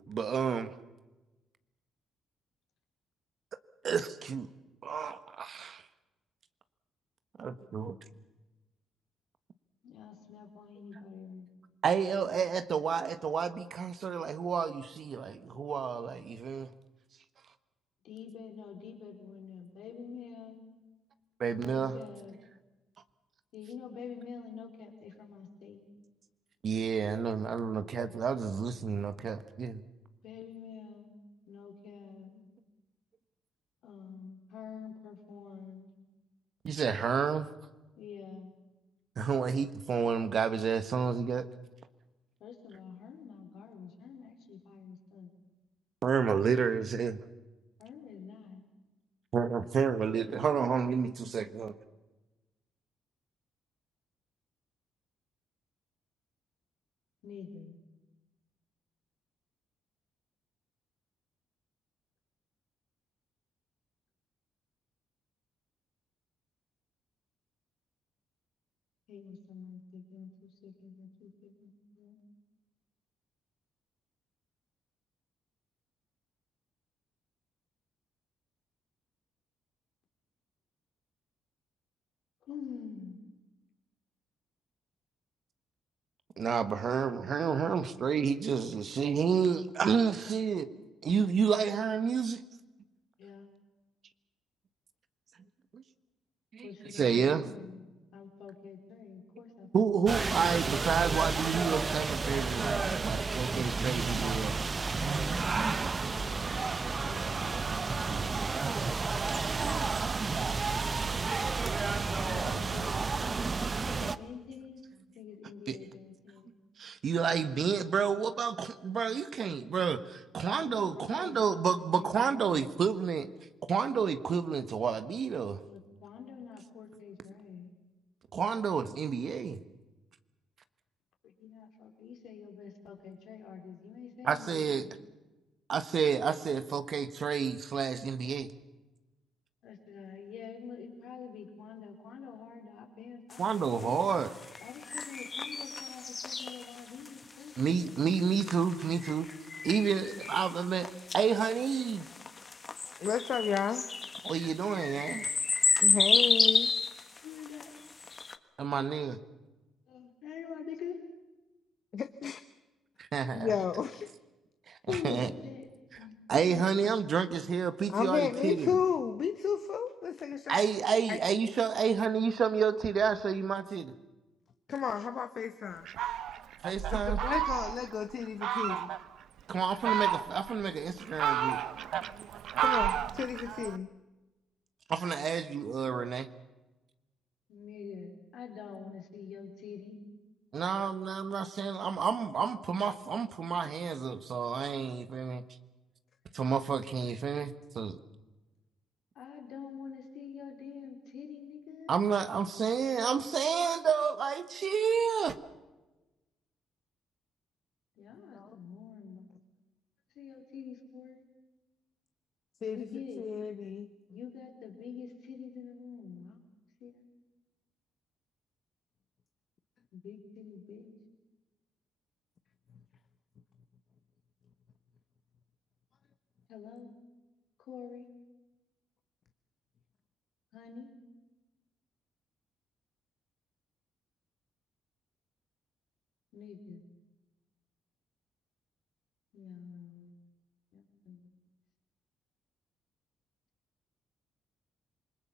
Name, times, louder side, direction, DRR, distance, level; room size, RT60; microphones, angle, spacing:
voice 1, 0.1-0.7 3.8-4.5 4.8-5.8 7.4-8.0 11.8-16.7 21.4-21.9 26.6-29.8 36.6-37.5 39.2-41.5 46.0-47.2 49.3-51.8 86.4-90.7 91.0-92.4 95.7-95.8 96.5-97.4 99.7-104.6 115.7-115.8 116.8-123.3 123.7-125.6 128.3-129.6 134.2-134.9 135.7-138.5 143.4-144.3 147.6-149.3 149.6-152.1 154.2-155.3 158.6-159.2 163.0-163.5 164.7-165.3 166.3-168.7 170.5-173.9 176.6-177.2 179.5-181.6 184.9-186.3 190.5-195.4 196.3-198.0 201.9-205.3, right 6 dB, 55° right, 12 dB, 1.4 m, -30 dB
voice 2, 9.8-11.5 18.0-20.6 21.5-22.3 23.5-25.8 30.2-31.1 31.5-32.5 33.8-35.9 38.0-38.5 42.4-45.3 47.8-48.6 57.2-57.7 69.1-72.2 82.5-83.2 93.2-93.4 96.6-97.8 98.1-99.7 100.0-100.5 106.1-106.7 107.0-108.8 110.7-111.2 112.2-114.8 115.1-116.5 120.5-122.7 125.6-127.7 131.2-134.9 139.6-143.4 143.8-144.0 144.6-147.9 148.2-148.4 150.1-150.4 157.2-157.7 159.9-161.0 164.9-165.7 166.0-166.2 187.5-190.0 199.1-201.9 208.0-209.3 210.2-211.2 212.7-213.3 214.1-216.4 216.8-217.0 219.9-220.9 226.5-226.9 227.7-228.1 230.5-230.9 236.3-236.8 239.3-240.1 240.7-241.2, left 7 dB, 80° left, 2 dB, 4.5 m, -46 dB
sound 1, 100.1-114.2, right 4 dB, 35° right, 0.9 m, -31 dB
sound 2, 143.3-158.4, left 4 dB, 30° left, 1.4 m, -31 dB
voice 3, 152.9-153.9 155.8-156.7 161.9-162.4 163.3-164.1 166.5-166.6 167.9-170.7 171.1-171.2 174.7-175.9 176.9-178.9 182.6-183.9 208.3-208.5 212.6-213.9, left 7 dB, 55° left, 10 dB, 0.9 m, -33 dB
Fowl, 175.9-177.9 178.4-179.0 179.6-180.5 181.0-183.8, right 11 dB, 75° right, 0.7 m, -31 dB
27.5 x 20.5 x 7.2 m, 1.1 s
cardioid pair, 90°, 0 cm